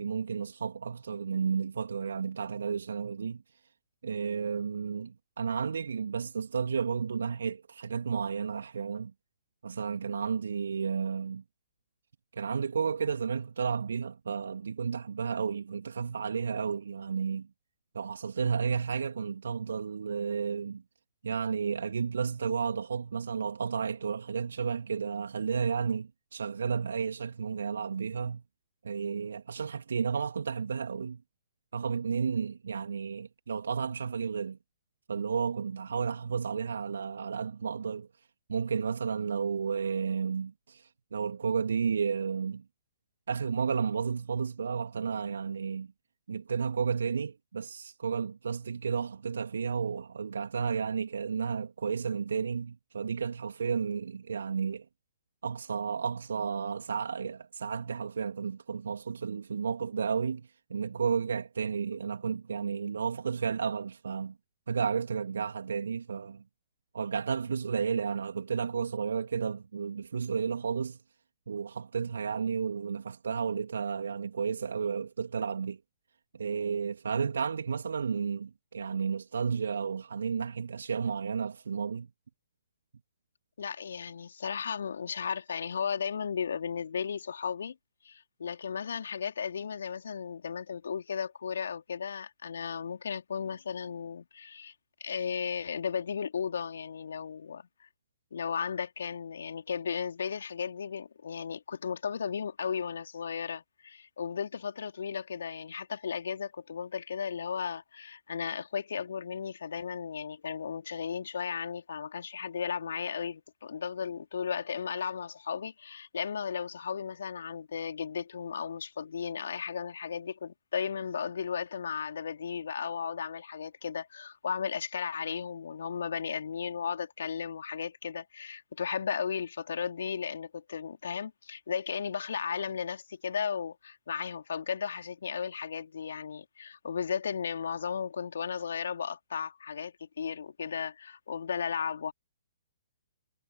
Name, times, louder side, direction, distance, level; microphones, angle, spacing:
voice 1, 0.0-3.4 4.0-9.1 9.6-11.4 12.3-17.5 17.9-20.8 21.2-28.4 28.8-31.2 31.7-34.6 35.1-38.1 38.5-42.6 43.3-45.9 46.3-54.8 55.4-64.3 64.7-66.4 66.9-71.0 71.5-75.8 76.3-82.1, right 6 dB, 70° right, 3.1 m, -32 dB
voice 2, 83.6-87.8 88.0-94.7 95.0-97.9 98.3-142.1, left 6 dB, 65° left, 3.4 m, -35 dB
figure-of-eight pair, 120°, 0 cm